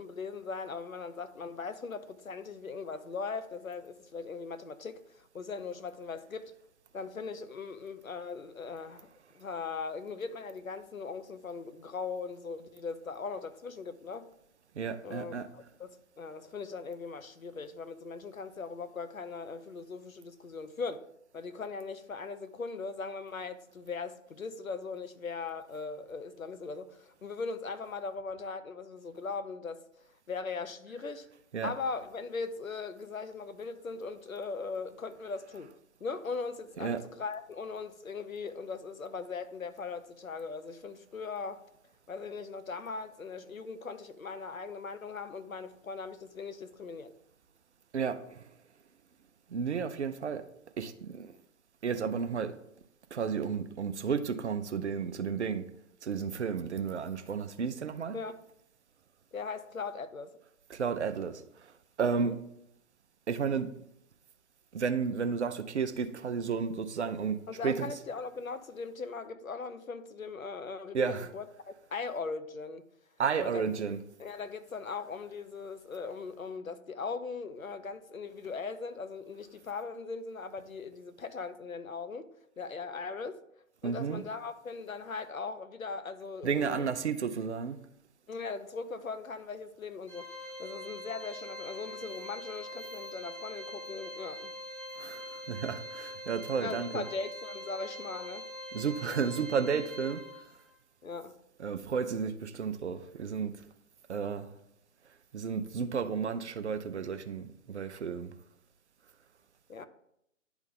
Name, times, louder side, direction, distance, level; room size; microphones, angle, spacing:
voice 1, 0.0-6.5 6.9-9.1 9.3-14.3 15.0-21.1 21.3-29.8 30.3-31.3 31.6-35.7 36.0-41.6 42.1-47.1 58.1-58.4 59.3-60.4 62.1-62.4 67.5-72.8 73.4-73.7 74.2-82.3 82.6-83.4 83.8-86.9 88.3-94.5 96.6-98.5 99.0-99.3 101.0-101.4 109.7-109.9, left 4 dB, 85° left, 0.7 m, -39 dB
voice 2, 14.8-15.5 31.5-31.7 36.8-37.0 47.9-48.5 49.5-50.4 50.8-51.3 51.8-52.6 53.1-55.7 56.0-58.2 60.7-61.7 62.0-62.4 63.3-63.7 64.7-67.9 70.9-71.3 73.2-74.0 83.8-84.2 86.4-87.8 95.0-97.0 98.7-100.2 101.6-103.5 104.1-104.5 105.3-108.3, right 6 dB, 55° right, 0.6 m, -32 dB
Organ, 90.1-100.7, equal, 55° left, 2.4 m, -43 dB
10.5 x 3.5 x 3.8 m
figure-of-eight pair, 135°, 40 cm